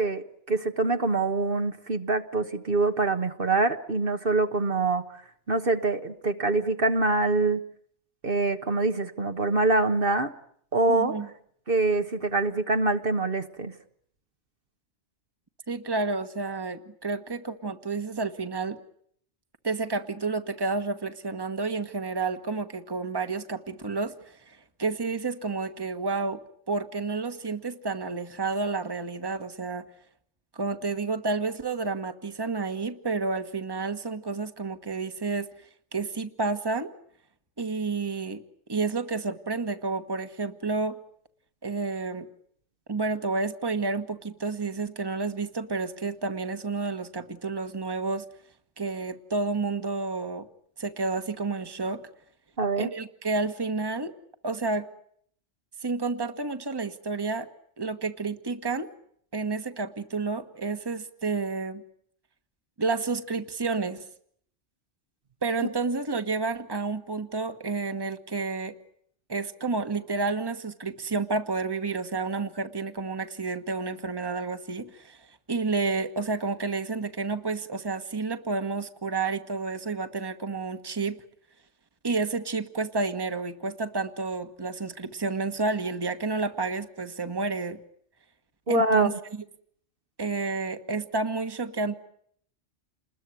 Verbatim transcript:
que, que se tome como un feedback positivo para mejorar y no solo como, no sé, te, te califican mal, eh, como dices, como por mala onda, o Ujú. que si te califican mal te molestes. Sí, claro, o sea, creo que como tú dices al final de ese capítulo te quedas reflexionando y en general como que con varios capítulos que sí dices como de que, wow, ¿por qué no lo sientes tan alejado a la realidad? O sea, como te digo, tal vez lo dramatizan ahí, pero al final son cosas como que dices que sí pasan y, y es lo que sorprende, como por ejemplo, eh, bueno, te voy a spoilear un poquito si dices que no lo has visto, pero es que también es uno de los capítulos nuevos que todo mundo se quedó así como en shock, A en ver. el que al final, o sea, sin contarte mucho la historia, lo que critican en ese capítulo es este las suscripciones, pero entonces lo llevan a un punto en el que es como literal una suscripción para poder vivir, o sea, una mujer tiene como un accidente o una enfermedad, algo así, y le, o sea, como que le dicen de que no, pues, o sea, sí le podemos curar y todo eso y va a tener como un chip y ese chip cuesta dinero y cuesta tanto la suscripción mensual y el día que no la pagues, pues se muere. Wow. Entonces, eh, está muy choqueante,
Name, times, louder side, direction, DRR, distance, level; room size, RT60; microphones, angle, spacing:
voice 1, 0.0-5.2 5.5-7.6 8.2-10.3 10.7-11.1 11.7-13.7 52.6-52.9 88.7-89.2, right 3 dB, 50° right, 6 dB, 1.5 m, -25 dB
voice 2, 10.9-11.3 15.7-18.8 19.6-26.4 26.7-29.9 30.5-35.5 35.9-36.9 37.6-38.4 38.7-41.0 41.6-42.3 42.9-48.2 48.8-50.5 50.8-52.0 52.7-54.1 54.4-54.9 55.8-57.5 57.8-58.9 59.3-61.8 62.8-64.0 65.4-68.7 69.3-81.2 82.0-87.8 88.7-89.4 90.2-91.9, right 3 dB, 20° right, 9 dB, 1.5 m, -30 dB
28.5 x 21.5 x 9.4 m, 0.67 s
omnidirectional pair, 1.2 m